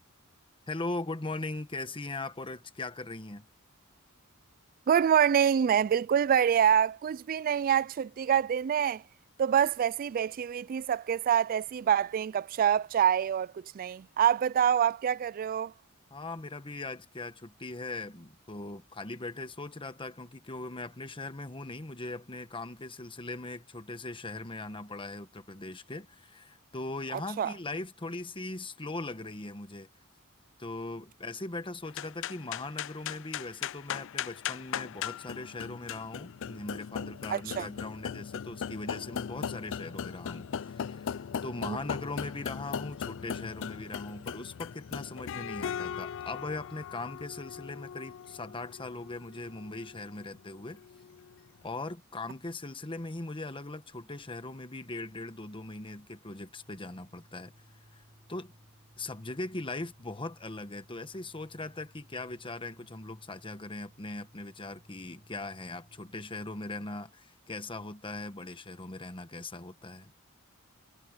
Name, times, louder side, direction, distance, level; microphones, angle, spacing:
voice 1, 0.7-3.5 16.1-29.9 30.6-50.8 51.6-57.5 57.9-58.0 58.3-58.5 59.0-70.1, left 2 dB, 25° left, 1.3 m, -40 dB
voice 2, 4.9-9.0 9.4-15.7 27.4-27.5 37.3-37.7 41.6-41.8, right 8 dB, 40° right, 0.3 m, -26 dB
sound 1, 31.9-51.4, left 8 dB, 60° left, 0.4 m, -39 dB
Organ, 56.5-66.8, equal, 25° right, 7.4 m, -60 dB
head